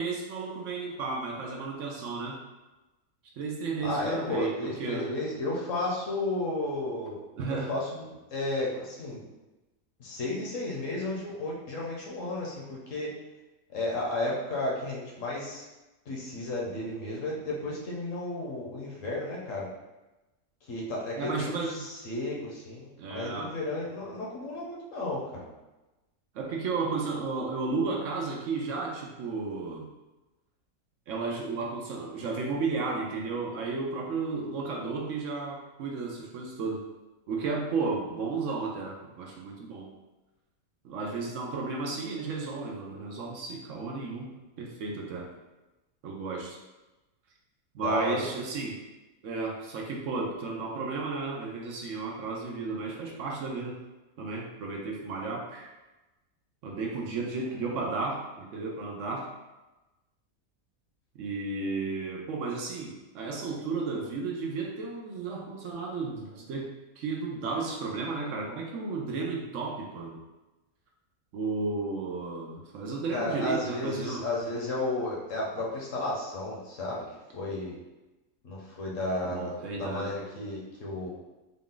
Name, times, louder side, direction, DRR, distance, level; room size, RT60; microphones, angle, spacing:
voice 1, 0.0-2.4 3.4-5.1 7.4-7.7 21.2-21.8 23.0-23.5 26.3-29.9 31.1-36.9 37.3-39.9 40.8-44.3 44.6-45.3 46.0-46.6 47.7-48.8 49.2-53.7 54.2-55.7 56.6-59.3 61.1-66.7 67.0-70.2 71.3-74.2 79.2-80.2, right 4 dB, 65° right, -1 dB, 0.9 m, -33 dB
voice 2, 3.8-7.2 7.5-9.2 10.0-13.1 13.7-15.6 16.1-19.7 20.7-25.4 47.8-48.2 73.1-77.0 77.3-77.8 78.4-81.1, left 2 dB, 65° left, -4 dB, 1.2 m, -33 dB
3.9 x 2.4 x 3.7 m, 1.1 s
omnidirectional pair, 1.5 m